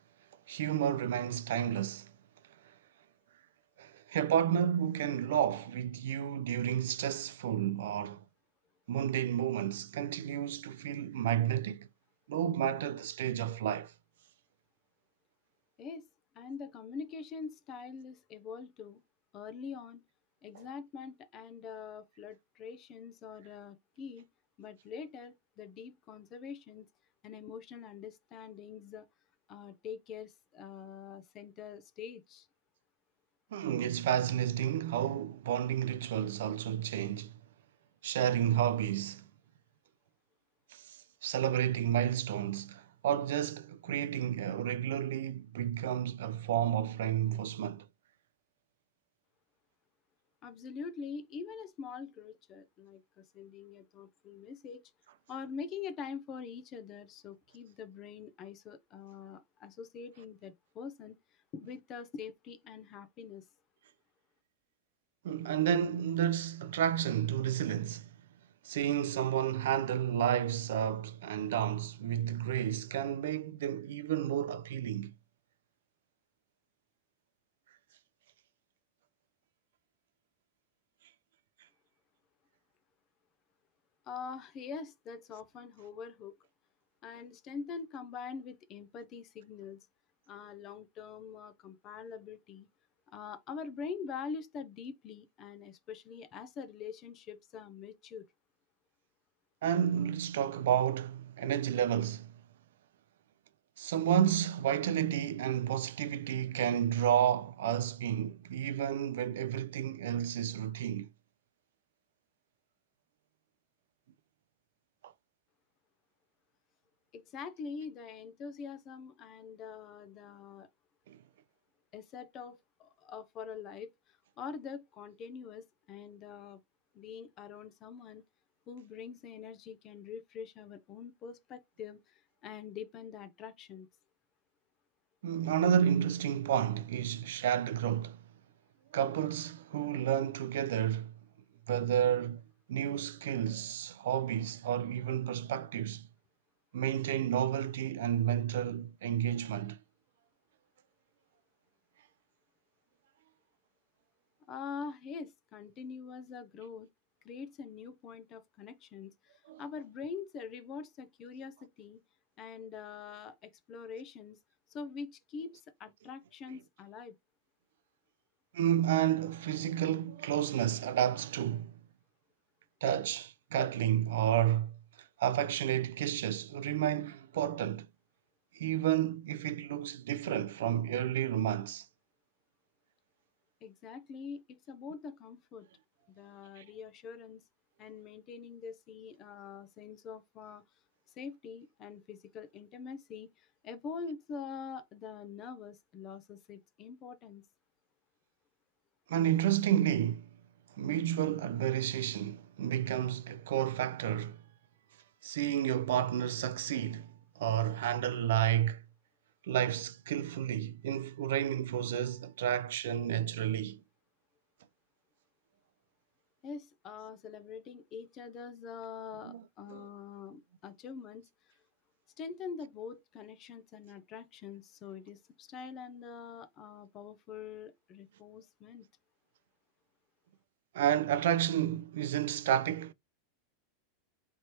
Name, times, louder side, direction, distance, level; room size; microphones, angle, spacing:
voice 1, 0.5-2.1 3.8-8.2 8.9-11.9 12.3-13.9 33.5-37.3 38.0-39.2 40.7-47.9 65.2-68.1 68.6-75.1 99.6-102.3 103.8-111.1 115.0-115.1 121.1-121.2 135.2-138.2 138.9-141.1 141.7-142.4 142.7-146.1 146.7-149.8 159.5-159.6 168.5-171.8 172.8-174.8 175.2-177.9 178.5-181.9 186.6-186.7 199.1-200.3 200.8-204.4 205.2-208.8 209.5-213.8 219.2-219.4 219.7-219.9 230.7-232.9, right 10 dB, 80° right, 0.4 m, -31 dB
voice 2, 16.3-19.0 19.3-20.0 20.4-24.3 24.6-26.9 27.2-29.1 29.5-32.5 50.4-54.8 55.3-61.2 61.5-63.4 84.1-86.3 87.0-89.8 90.3-92.7 93.1-98.3 117.1-120.7 121.9-126.6 126.9-128.2 128.7-133.9 154.5-156.9 157.2-162.0 162.4-164.4 164.7-167.1 183.6-185.7 186.1-187.4 187.8-190.6 191.2-197.4 216.4-221.3 222.2-228.9, left 6 dB, 25° left, 0.6 m, -45 dB
4.5 x 3.2 x 2.8 m
supercardioid pair, 175°, 0 cm